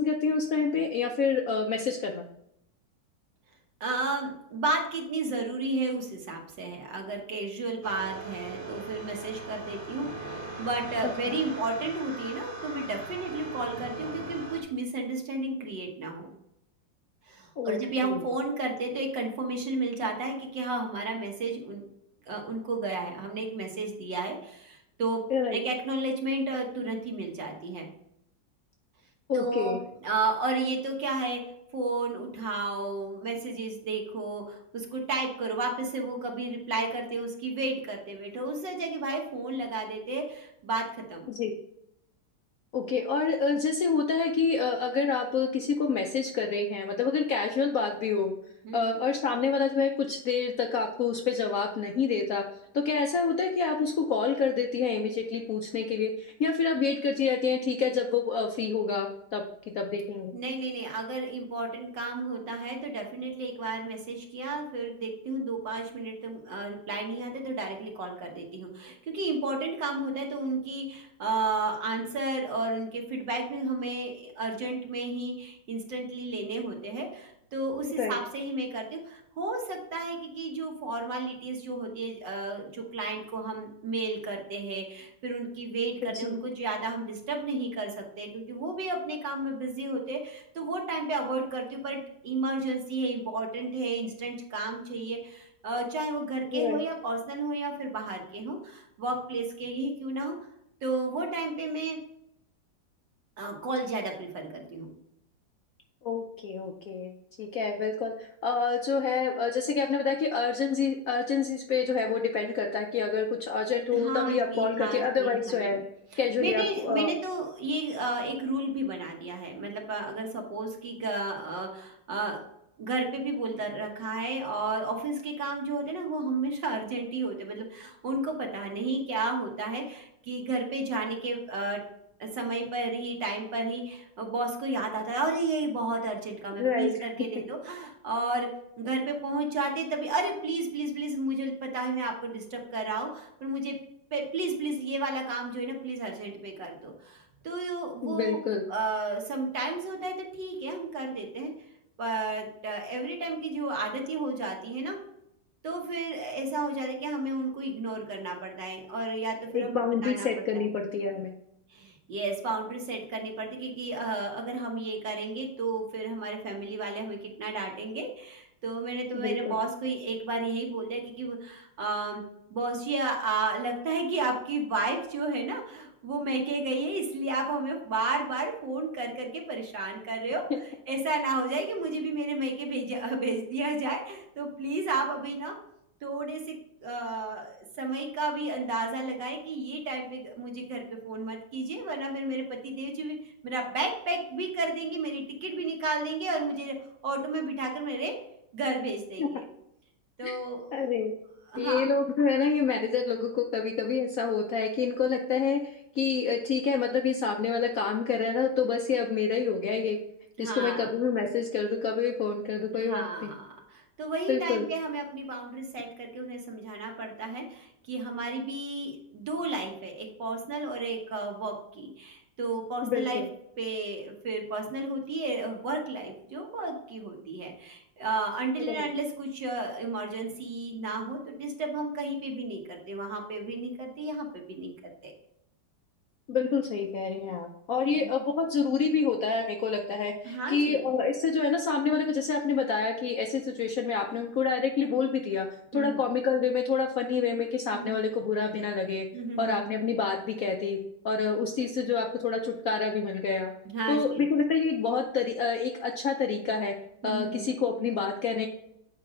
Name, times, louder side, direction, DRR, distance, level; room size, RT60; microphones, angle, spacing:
voice 1, 0.0-2.2 11.0-11.3 17.6-17.8 18.0-18.2 25.3-25.6 29.3-29.8 41.3-41.6 42.7-48.3 48.7-52.4 52.7-59.4 59.7-60.3 78.0-78.2 86.0-86.4 96.5-96.8 106.0-107.1 107.4-115.8 116.2-117.1 136.6-136.9 148.0-148.7 159.5-161.3 169.1-169.6 199.2-199.3 200.2-200.4 200.7-201.1 201.6-210.0 210.4-213.3 214.3-214.7 222.8-223.2 228.7-228.9 236.3-245.5 245.7-249.1 249.4-250.8 251.0-253.5 253.9-256.7 257.0-258.5, left 5 dB, 70° left, 3 dB, 0.8 m, -28 dB
voice 2, 3.8-10.1 10.3-16.3 17.3-21.8 22.3-25.2 25.5-27.9 29.3-31.4 31.7-41.3 48.6-49.0 60.3-100.4 100.8-102.0 103.4-104.9 113.9-115.8 116.1-122.5 122.8-131.8 132.2-138.5 138.8-143.8 144.1-148.4 148.7-151.5 152.0-155.0 155.6-160.7 161.7-172.2 172.5-180.5 180.9-185.6 186.0-193.2 193.4-196.8 197.0-198.2 198.5-199.4 200.2-200.7 201.5-201.9 210.4-210.9 212.7-223.2 223.6-234.7 235.0-235.1 237.9-238.1 240.3-240.9 245.7-246.0 247.7-247.9 249.1-249.7 253.7-254.3 257.0-257.5, right 2 dB, 70° right, 2 dB, 1.9 m, -32 dB
sound 1, 7.8-14.6, right 3 dB, 30° right, 1.1 m, -39 dB
7.6 x 4.7 x 3.7 m, 0.77 s
omnidirectional pair, 2.0 m